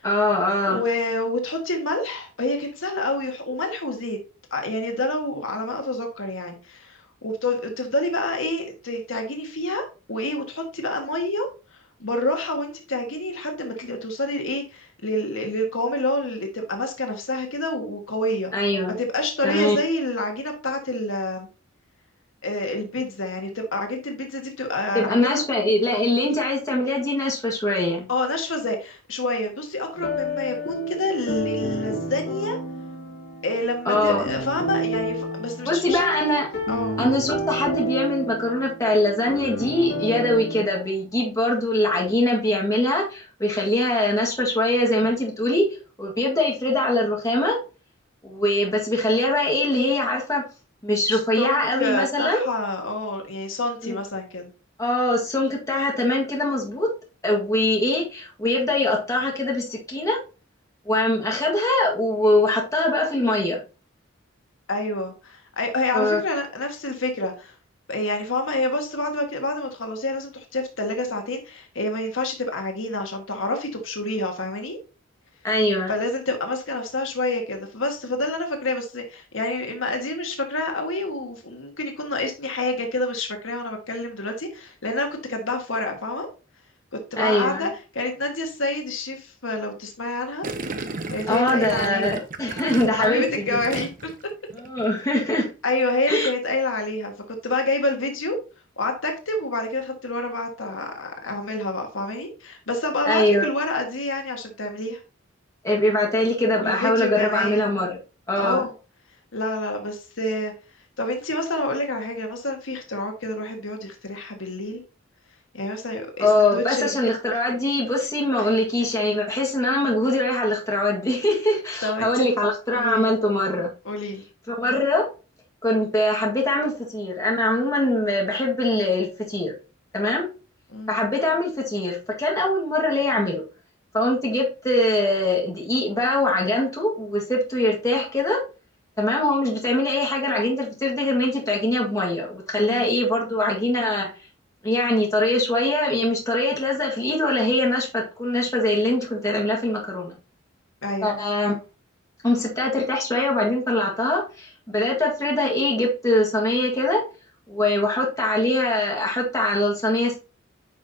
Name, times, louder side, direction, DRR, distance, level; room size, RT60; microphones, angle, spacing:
voice 1, 0.0-0.8 18.5-19.0 19.4-19.8 24.9-28.1 33.9-34.2 35.7-36.5 37.0-47.6 48.2-50.5 50.8-52.5 53.8-54.0 54.8-56.9 57.2-60.2 60.9-63.6 65.9-66.2 75.4-75.9 87.2-87.7 91.3-93.6 94.7-95.5 96.1-96.3 103.0-103.4 105.6-108.0 108.3-108.7 116.2-123.7 124.5-125.1 125.6-129.5 129.9-130.3 130.9-133.4 133.9-138.4 139.0-144.1 144.6-150.1 151.0-151.6 152.2-157.0 157.5-160.2, left 1 dB, 15° left, -1 dB, 1.8 m, -22 dB
voice 2, 0.7-4.2 4.5-11.5 12.0-18.5 19.0-21.5 22.4-25.4 28.1-32.6 33.4-36.0 36.7-37.0 51.1-54.5 64.7-67.5 67.9-74.8 75.9-86.3 86.9-90.5 91.1-92.1 93.0-94.3 95.6-98.4 98.8-105.0 106.5-107.6 108.4-108.7 109.3-110.5 111.0-114.8 115.5-117.0 118.4-118.5 121.8-122.2 122.7-123.1 123.8-124.2 130.7-131.0 142.6-142.9 150.8-151.2, left 2 dB, 85° left, 4 dB, 1.7 m, -28 dB
sound 1, 29.9-40.6, right 1 dB, 55° left, 2.6 m, -30 dB
Gurgling, 90.4-94.2 94.5-94.9, right 3 dB, 45° right, 0.8 m, -34 dB
9.4 x 5.4 x 2.8 m, 0.32 s
head